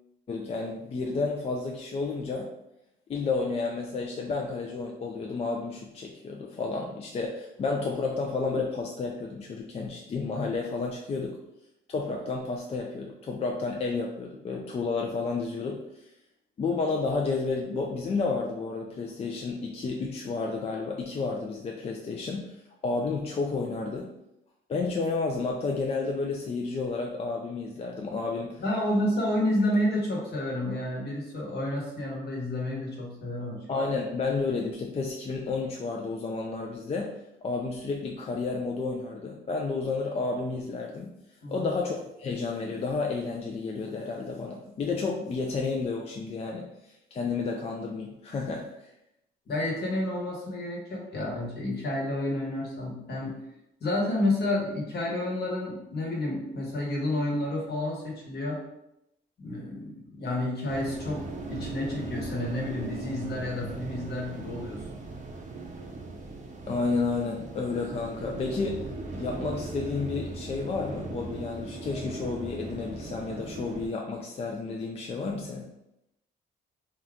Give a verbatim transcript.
Yani birden fazla kişi olunca illa oynayan, mesela işte ben kaleci oluyordum, abim şut çekiyordu falan. İşte ben topraktan falan böyle pasta yapıyordum çocukken, işte mahalleye falan çıkıyorduk. Topraktan pasta yapıyorduk, topraktan ev yapıyorduk, böyle tuğlaları falan diziyorduk. Bu bana daha cezbedici. Bizim de vardı bu arada PlayStation iki, üç vardı galiba. iki vardı bizde PlayStation. Abim çok oynardı. Ben hiç oynamazdım. Hatta genelde böyle seyirci olarak abimi izlerdim. Abim Ha, o mesela oyun izlemeyi de çok severim. Yani birisi oynasın yanımda izlemeyi de çok severim açıkçası. aynen ben de öyleydim. İşte PES iki bin on üç vardı o zamanlar bizde. Abim sürekli kariyer modu oynardı. Ben de uzanır abimi izlerdim. O daha çok heyecan veriyor. Daha eğlenceli geliyordu herhalde bana. Bir de çok bir yeteneğim de yok şimdi yani. Kendimi de kandırmayayım. Ya yeteneğin olmasına gerek yok ya bence. Hikayeli oyun oynarsan. Hem zaten mesela hikayeli oyunların ne bileyim mesela yılın oyunları falan seçiliyor. Hmm, Yani hikayesi çok içine çekiyor seni. Ne bileyim dizi izler ya da film izler gibi oluyorsun. Aynen aynen öyle kanka. Peki yapmak istediğin bir şey var mı? Hobi yani şu- keşke şu hobiyi edinebilsem ya da şu hobiyi yapmak isterdim dediğin bir şey var mı senin?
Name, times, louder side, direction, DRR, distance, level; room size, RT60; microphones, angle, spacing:
voice 1, 0.3-2.5 3.1-11.4 11.9-16.1 16.6-24.1 24.7-28.6 33.7-41.1 41.5-48.9 66.7-75.7, left 4 dB, 30° left, 1 dB, 0.4 m, -31 dB
voice 2, 28.6-33.6 41.4-41.7 49.5-53.4 53.8-58.6 59.4-65.0, left 1 dB, 55° left, -2 dB, 1.1 m, -30 dB
sound 1, 60.7-73.9, right 3 dB, 40° right, 0.6 m, -38 dB
2.7 x 2.3 x 3.5 m, 0.83 s
cardioid pair, 90°, 20 cm